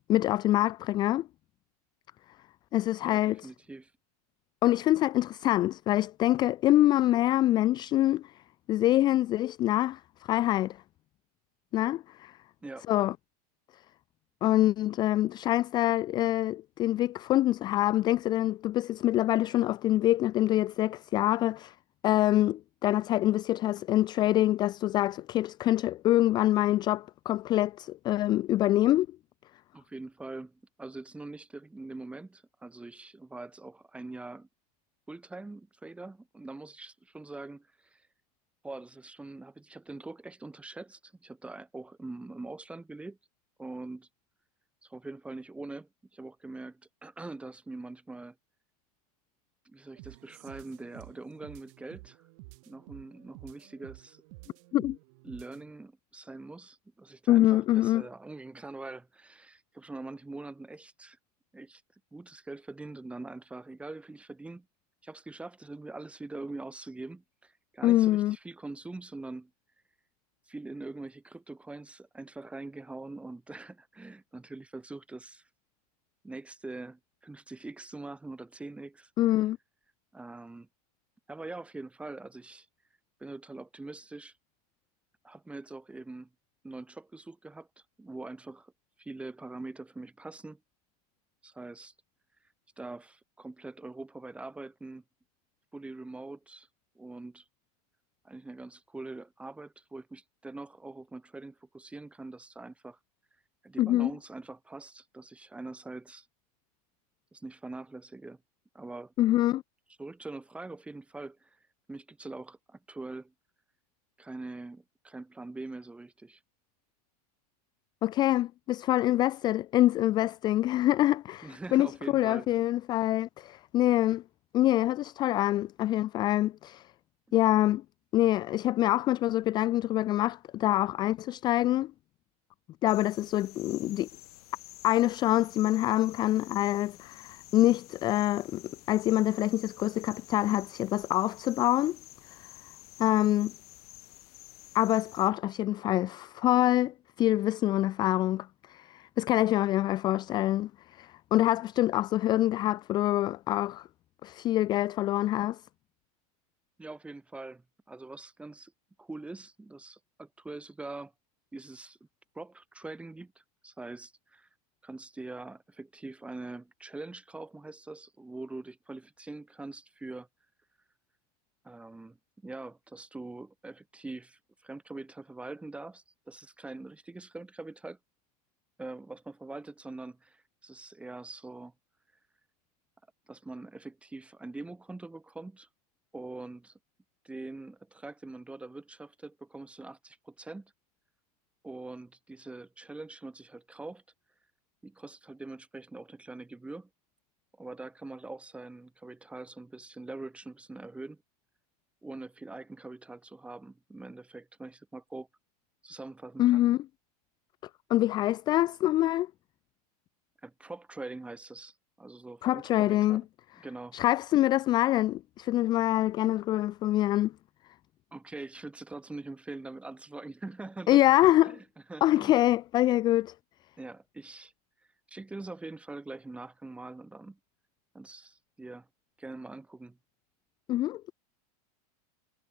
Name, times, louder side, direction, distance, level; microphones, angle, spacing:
voice 1, 0.1-1.3 2.7-3.5 4.6-8.3 8.7-10.8 11.7-12.4 12.9-13.1 14.4-21.7 22.0-29.2 54.7-55.0 57.3-58.0 67.8-68.4 79.2-79.6 103.8-104.1 109.2-109.6 118.0-121.9 122.1-124.2 124.5-126.9 127.3-127.8 128.1-131.9 132.8-134.1 134.8-142.0 142.3-142.5 143.0-143.5 144.7-153.9 154.2-155.6 206.4-206.8 207.9-209.3 212.4-213.2 213.9-217.3 220.9-221.6 222.0-223.3 230.7-231.1, left 14 dB, 20° left, 0.4 m, -25 dB
voice 2, 3.0-3.9 12.6-12.9 29.7-34.5 35.1-38.0 38.6-43.2 43.6-44.1 44.8-48.4 49.6-52.2 52.7-54.2 55.2-61.2 61.5-61.8 62.1-64.7 65.0-69.5 70.5-75.4 76.2-79.1 80.1-80.7 81.3-82.7 83.2-84.3 85.2-86.3 86.6-87.7 88.0-88.7 89.0-90.6 91.4-91.9 92.8-95.0 95.7-96.7 96.9-97.4 98.2-103.0 103.6-106.3 107.3-108.4 108.7-109.1 110.0-111.6 111.9-113.3 114.2-116.4 121.4-122.5 156.8-158.7 159.0-161.1 161.5-162.0 162.3-163.3 163.6-164.5 164.8-170.3 171.6-172.2 172.4-178.0 178.8-181.7 183.3-185.7 186.1-186.7 187.2-190.7 191.6-194.0 194.8-196.9 197.6-201.2 202.0-205.3 205.8-206.6 210.4-213.2 213.6-214.0 218.1-221.0 221.4-221.6 221.9-222.3 223.8-224.5 225.1-227.4 227.9-228.9 229.2-230.0, right 2 dB, 5° right, 1.2 m, -43 dB
sound 1, 49.9-55.7, right 28 dB, 55° right, 3.3 m, -51 dB
sound 2, 132.9-145.3, left 18 dB, 65° left, 6.1 m, -52 dB
supercardioid pair, 155°, 21 cm